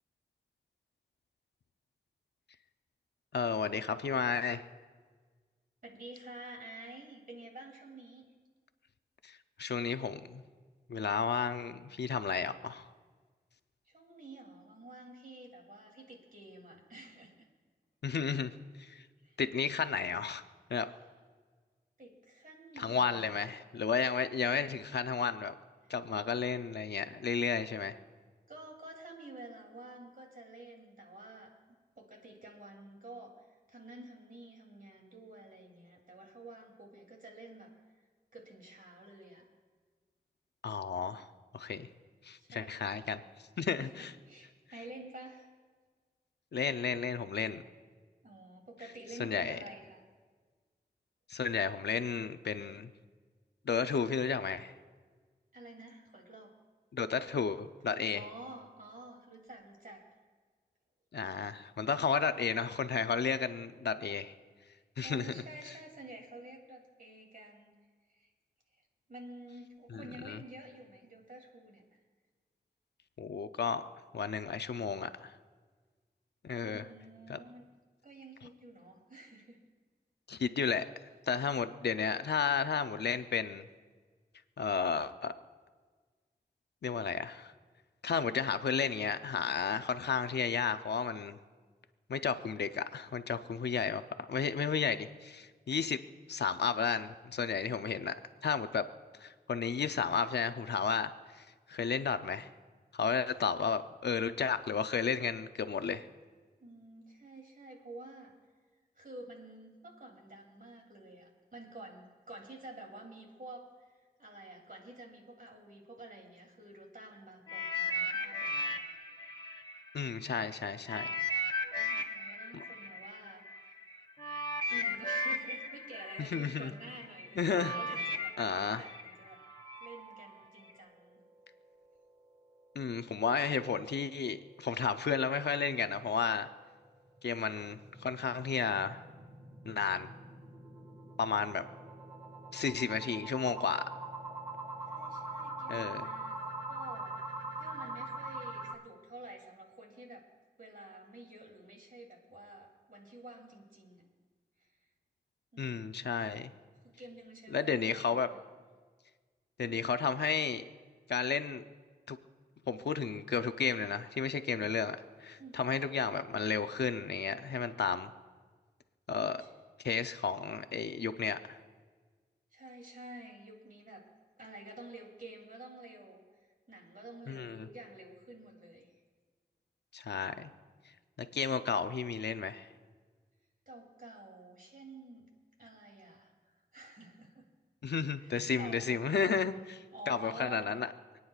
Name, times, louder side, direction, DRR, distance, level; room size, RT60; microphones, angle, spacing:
voice 1, 3.3-4.6 9.2-10.4 10.9-12.9 18.0-18.5 18.8-19.0 19.4-20.4 20.7-20.9 22.8-25.5 25.9-27.9 40.6-41.3 41.5-41.9 42.2-43.2 43.6-44.1 46.5-47.6 49.2-49.6 51.3-52.9 53.7-54.7 56.9-58.2 61.1-64.3 65.0-65.2 70.2-70.4 73.2-73.9 74.1-75.3 76.4-76.8 77.3-77.4 80.3-80.9 81.3-83.7 84.6-85.3 86.8-87.5 88.0-91.4 92.1-94.0 94.3-96.0 96.3-98.1 98.4-98.8 99.2-102.5 102.9-106.1 119.9-121.1 122.5-122.6 126.3-126.7 127.4-127.8 128.4-128.8 132.8-136.5 137.2-139.0 139.7-140.1 141.2-141.6 142.5-143.8 145.7-146.1 155.6-156.5 157.5-158.3 159.6-160.6 161.1-161.6 162.1-162.2 162.7-168.1 169.1-169.4 169.8-171.6 177.3-177.7 179.9-180.5 181.2-182.7 187.8-190.9, left 6 dB, 90° left, 11 dB, 0.5 m, -33 dB
voice 2, 5.8-8.3 13.8-17.5 19.2-19.4 20.7-21.1 22.0-23.5 28.5-37.7 38.3-39.5 42.4-43.2 43.8-45.5 48.2-50.0 55.5-56.5 58.1-60.0 64.7-67.7 68.1-68.3 68.7-68.8 69.1-72.0 76.6-77.7 78.0-79.6 106.6-108.3 108.9-119.0 121.7-123.8 124.7-129.4 129.8-131.2 144.8-150.2 150.6-154.1 154.6-154.8 155.5-156.1 156.8-158.4 159.6-159.8 165.4-165.6 169.4-169.5 172.5-174.1 174.4-179.0 183.7-185.3 185.6-187.5 188.1-189.0 189.9-190.8, right 1 dB, 55° right, 1 dB, 2.8 m, -50 dB
sound 1, 117.5-120.4 120.9-129.9 130.6-130.7, left 1 dB, 30° left, 1.2 m, -36 dB
sound 2, 129.1-130.6 131.0-131.1 131.5-131.6 132.0-132.1 136.9-148.7, right 2 dB, 25° right, 1.8 m, -43 dB
28.0 x 9.6 x 2.4 m, 1.5 s
cardioid pair, 40°, 17 cm